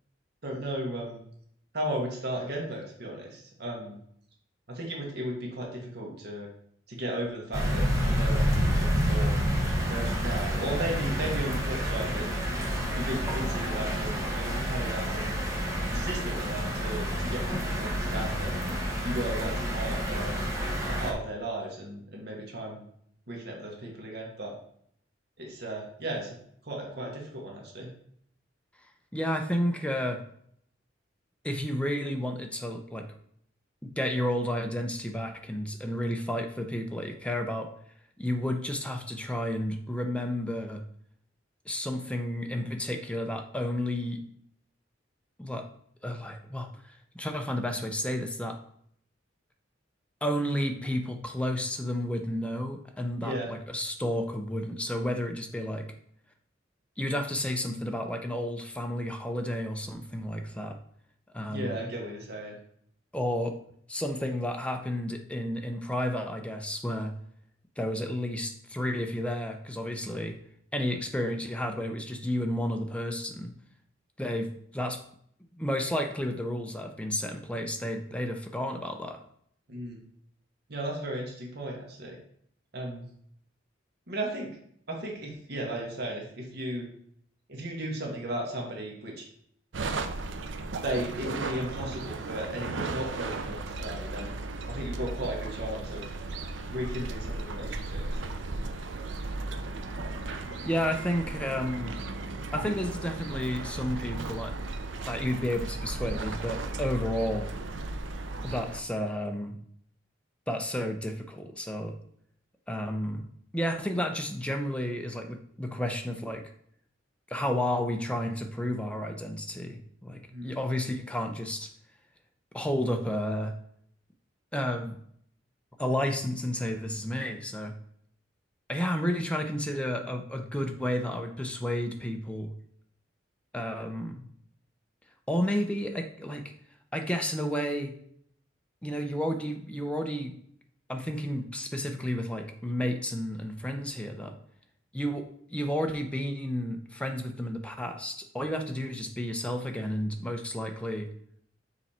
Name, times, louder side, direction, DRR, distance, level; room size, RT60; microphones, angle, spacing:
voice 1, 0.4-1.2 1.7-4.0 4.7-6.5 6.9-9.4 9.9-12.5 12.9-15.4 15.9-18.5 19.0-20.4 20.8-22.8 23.3-24.5 25.4-26.4 26.6-27.9 53.2-53.5 61.5-62.6 79.7-80.0 80.7-82.2 82.7-83.0 84.1-84.5 84.9-86.9 87.5-89.2 90.8-94.3 94.7-96.0 96.7-98.2 120.3-120.5, right 1 dB, 60° right, -1 dB, 1.6 m, -35 dB
sound 1, 7.5-21.1, equal, 15° right, 1.4 m, -29 dB
voice 2, 29.1-30.2 31.4-33.1 33.8-37.7 38.2-40.8 41.7-44.2 45.4-45.6 46.0-48.6 50.2-55.9 57.0-60.8 61.3-61.8 63.1-63.5 63.9-67.1 67.8-70.4 70.7-73.5 74.2-75.0 75.5-79.2 100.6-101.9 102.5-104.5 105.1-107.5 108.4-109.6 110.5-112.0 112.7-113.2 113.5-116.4 117.3-121.7 122.5-123.5 124.5-124.9 125.8-127.7 128.7-132.5 133.5-134.2 135.3-136.5 136.9-137.9 138.8-140.3 140.9-144.3 144.9-145.2 145.5-151.1, equal, 5° left, 4 dB, 0.8 m, -31 dB
sound 2, 89.7-108.8, right 2 dB, 75° right, 0.6 m, -35 dB
6.8 x 4.7 x 4.3 m, 0.65 s
head